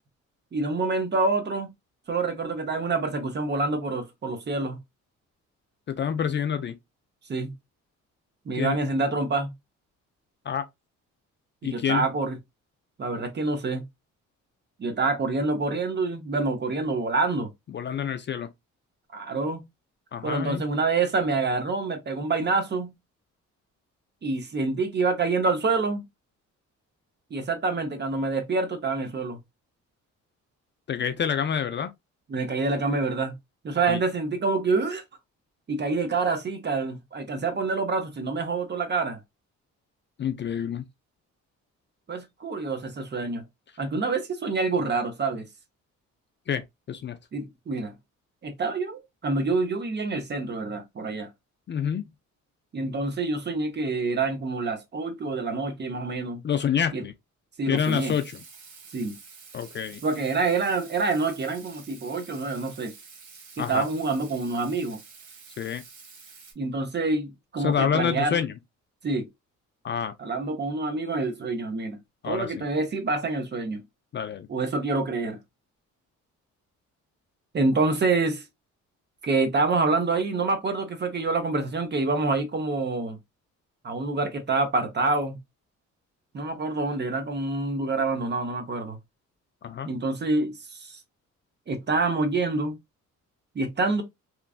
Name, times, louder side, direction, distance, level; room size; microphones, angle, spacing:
voice 1, 0.5-1.7 2.1-4.8 7.3-7.5 8.5-9.5 11.6-12.4 13.0-13.8 14.8-17.5 19.1-19.6 20.2-22.9 24.2-26.0 27.3-29.4 32.3-33.3 33.6-35.0 35.7-39.2 42.1-43.4 43.8-45.4 47.3-47.9 48.4-51.3 52.7-56.4 56.9-57.0 57.6-58.1 58.9-59.1 60.0-62.9 63.6-65.0 66.6-68.4 69.0-69.3 70.2-72.0 72.2-73.8 74.5-75.4 77.5-78.4 79.2-83.2 83.8-85.4 86.3-89.0 89.9-91.0 91.7-92.8 93.5-94.0, right 3 dB, 35° right, 0.9 m, -27 dB
voice 2, 5.9-6.8 8.5-8.8 10.5-10.7 11.6-12.1 17.7-18.5 20.1-20.6 30.9-31.9 33.9-34.0 40.2-40.8 46.5-47.2 51.7-52.1 56.4-57.1 57.7-58.3 59.5-60.0 63.6-63.9 65.6-65.8 67.6-68.5 69.8-70.1 72.2-72.6 74.1-74.5 89.6-89.9, left 8 dB, 40° left, 0.4 m, -27 dB
Water tap faucet / Sink (filling or washing), 57.7-66.5, right 5 dB, 90° right, 1.3 m, -48 dB
3.0 x 2.4 x 2.4 m
cardioid pair, 90°, 30 cm